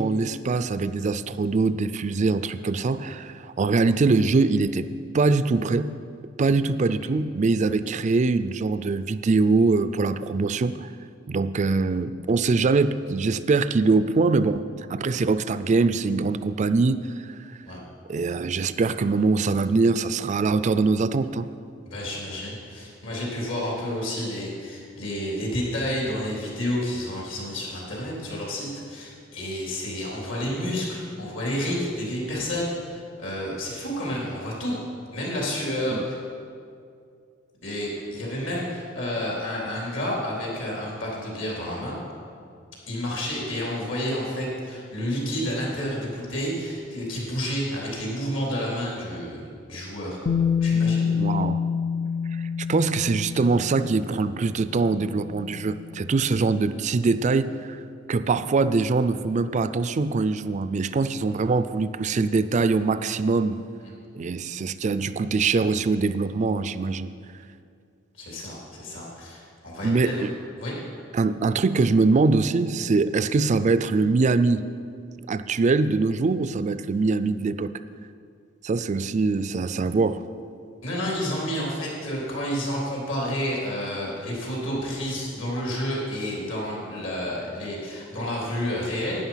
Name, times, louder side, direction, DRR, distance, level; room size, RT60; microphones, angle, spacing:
voice 1, 0.0-5.9 6.4-10.9 11.3-17.4 18.1-21.5 35.9-36.0 51.2-51.6 52.4-57.8 58.1-63.6 64.1-67.1 69.8-70.3 71.1-74.7 75.3-77.8 78.6-80.2, right 3 dB, 35° right, 13 dB, 0.4 m, -23 dB
voice 2, 21.8-34.8 35.1-36.2 37.6-42.0 42.9-50.2 50.6-51.1 63.8-63.9 68.1-70.3 70.6-70.8 80.8-89.2, equal, 70° left, -3 dB, 3.6 m, -30 dB
Bass guitar, 50.3-56.3, left 6 dB, 30° left, 0.3 m, -27 dB
11.5 x 9.6 x 5.7 m, 2.4 s
head